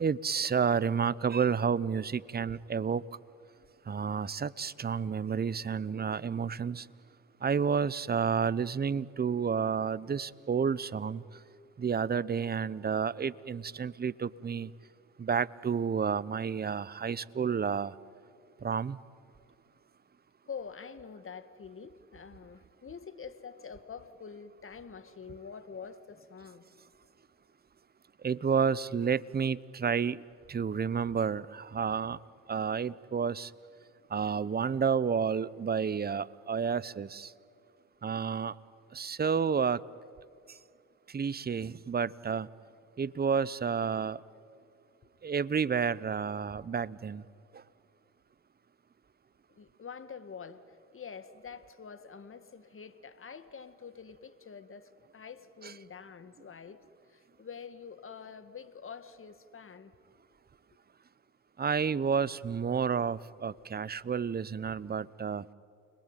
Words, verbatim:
It's uh, remarkable how music can evoke uh, such strong memories and uh, emotions. I was uh, listening to uh, this old song the other day, and uh, it instantly took me back to uh, my uh, high school uh, prom. Oh, I know that feeling. Uh, music is such a powerful time machine. What was the song? It was let me try to remember. Uh, uh, it was uh, Wonderwall by uh, Oasis. Uh, so uh, cliche, but uh, it was uh, everywhere uh, back then. Wonderwall. Yes, that was a massive hit. I can totally picture the s- high school dance vibes where you are a big Oceans fan. I was more of a casual listener, but uh,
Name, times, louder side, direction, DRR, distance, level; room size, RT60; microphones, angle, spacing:
voice 1, 0.0-3.0 3.9-6.9 7.4-11.2 11.8-14.7 15.2-17.9 18.6-19.0 28.2-30.2 30.5-32.2 32.5-33.5 34.1-37.3 38.0-38.6 38.9-39.8 41.1-42.5 43.0-44.2 45.2-47.2 47.5-47.6 61.6-65.4, right 6 dB, 25° right, 19 dB, 0.9 m, -30 dB
voice 2, 20.5-26.7 49.6-60.0, left 6 dB, 35° left, 12 dB, 2.1 m, -46 dB
30.0 x 21.5 x 9.2 m, 2.4 s
supercardioid pair, 65°, 36 cm